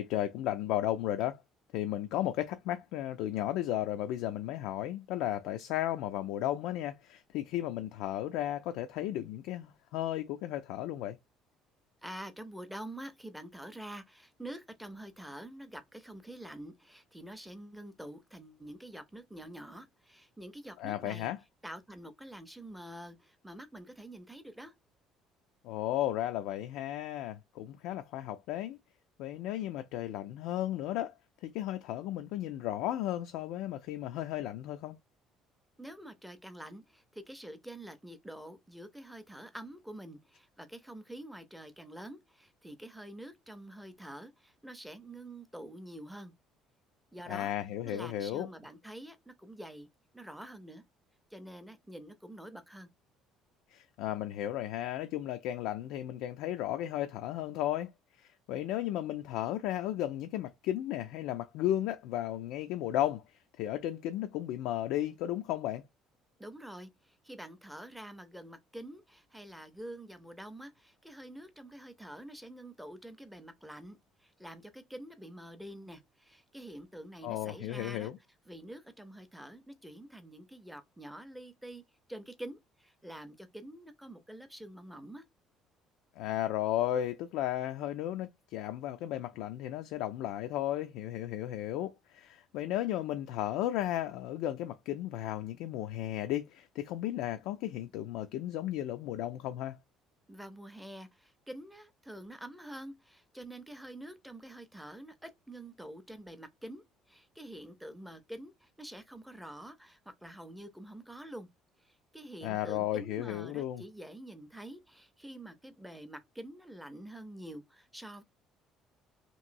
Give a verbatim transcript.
Trời cũng lạnh vào đông rồi đó, thì mình có một cái thắc mắc, ơ, từ nhỏ tới giờ rồi mà bây giờ mình mới hỏi, đó là tại sao mà vào mùa đông á nha, thì khi mà mình thở ra có thể thấy được những cái hơi của cái hơi thở luôn vậy? À, trong mùa đông á, khi bạn thở ra, nước ở trong hơi thở nó gặp cái không khí lạnh thì nó sẽ ngưng tụ thành những cái giọt nước nhỏ nhỏ. Những cái giọt À, nước vậy này hả? tạo thành một cái làn sương mờ mà mắt mình có thể nhìn thấy được đó. Ồ, ra là vậy ha, cũng khá là khoa học đấy. Vậy nếu như mà trời lạnh hơn nữa đó, thì cái hơi thở của mình có nhìn rõ hơn so với mà khi mà hơi hơi lạnh thôi không? Nếu mà trời càng lạnh thì cái sự chênh lệch nhiệt độ giữa cái hơi thở ấm của mình và cái không khí ngoài trời càng lớn thì cái hơi nước trong hơi thở nó sẽ ngưng tụ nhiều hơn. Do đó, À, hiểu, cái hiểu, làn sương hiểu. mà bạn thấy á, nó cũng dày, nó rõ hơn nữa. Cho nên á, nhìn nó cũng nổi bật hơn. À, mình hiểu rồi ha, nói chung là càng lạnh thì mình càng thấy rõ cái hơi thở hơn thôi. Vậy nếu như mà mình thở ra ở gần những cái mặt kính nè, hay là mặt gương á, vào ngay cái mùa đông, thì ở trên kính nó cũng bị mờ đi, có đúng không bạn? Đúng rồi, khi bạn thở ra mà gần mặt kính hay là gương vào mùa đông á, cái hơi nước trong cái hơi thở nó sẽ ngưng tụ trên cái bề mặt lạnh, làm cho cái kính nó bị mờ đi nè. Cái hiện tượng này nó Ồ, xảy hiểu, hiểu, ra đó hiểu. vì nước ở trong hơi thở nó chuyển thành những cái giọt nhỏ li ti trên cái kính, làm cho kính nó có một cái lớp sương mỏng mỏng á. À, rồi, tức là hơi nước nó chạm vào cái bề mặt lạnh thì nó sẽ đọng lại thôi, hiểu, hiểu, hiểu, hiểu. Vậy nếu như mà mình thở ra ở gần cái mặt kính vào những cái mùa hè đi, thì không biết là có cái hiện tượng mờ kính giống như là lúc mùa đông không ha? Vào mùa hè, kính á, thường nó ấm hơn, cho nên cái hơi nước trong cái hơi thở nó ít ngưng tụ trên bề mặt kính. Cái hiện tượng mờ kính nó sẽ không có rõ hoặc là hầu như cũng không có luôn. Cái hiện À, tượng rồi, kính hiểu, hiểu mờ đó luôn. chỉ dễ nhìn thấy khi mà cái bề mặt kính nó lạnh hơn nhiều so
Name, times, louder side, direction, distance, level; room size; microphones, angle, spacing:
voice 1, 0.0-1.4 1.7-11.2 20.8-21.4 25.6-28.8 29.2-31.1 31.4-35.0 47.3-48.5 53.7-57.9 58.2-63.2 63.6-65.8 77.2-78.2 86.2-99.8 112.4-113.8, left 13 dB, 80° left, 0.3 m, -34 dB
voice 2, 12.0-21.3 21.6-24.7 35.8-46.3 47.1-47.5 47.8-49.9 50.1-50.8 51.3-52.9 66.4-78.1 78.5-81.8 82.1-85.2 100.3-111.5 111.8-118.2, right 1 dB, ahead, 0.5 m, -47 dB
2.9 x 2.6 x 2.5 m
cardioid pair, 150°, 0 cm